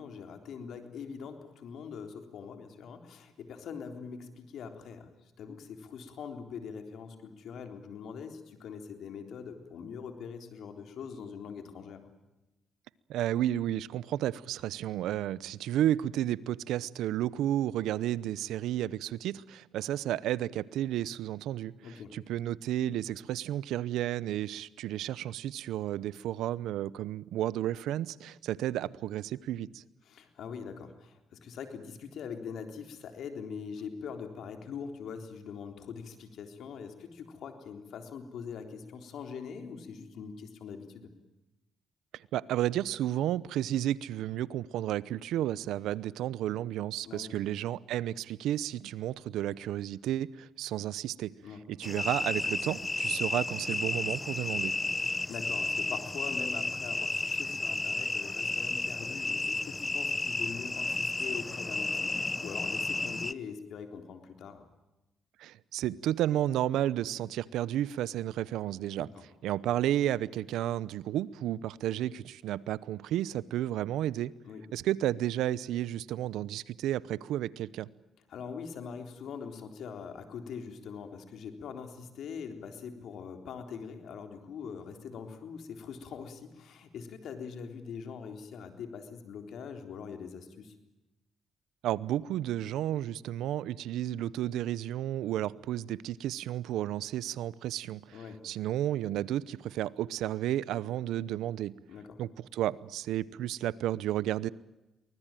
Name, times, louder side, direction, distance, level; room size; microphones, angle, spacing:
voice 1, 0.0-5.1 5.4-12.1 21.8-22.2 30.0-41.1 47.1-47.3 51.4-51.6 54.9-64.6 69.0-69.2 74.4-74.6 78.3-90.7 98.1-98.4 101.9-102.2, left 6 dB, 70° left, 3.8 m, -43 dB
voice 2, 13.1-29.8 42.1-51.3 51.7-54.7 65.4-69.1 69.4-74.3 74.7-77.9 91.8-101.7 102.2-104.5, right 12 dB, 85° right, 0.8 m, -32 dB
sound 1, 51.8-63.3, left 2 dB, 20° left, 0.9 m, -32 dB
24.0 x 20.0 x 9.1 m
cardioid pair, 90°, 0 cm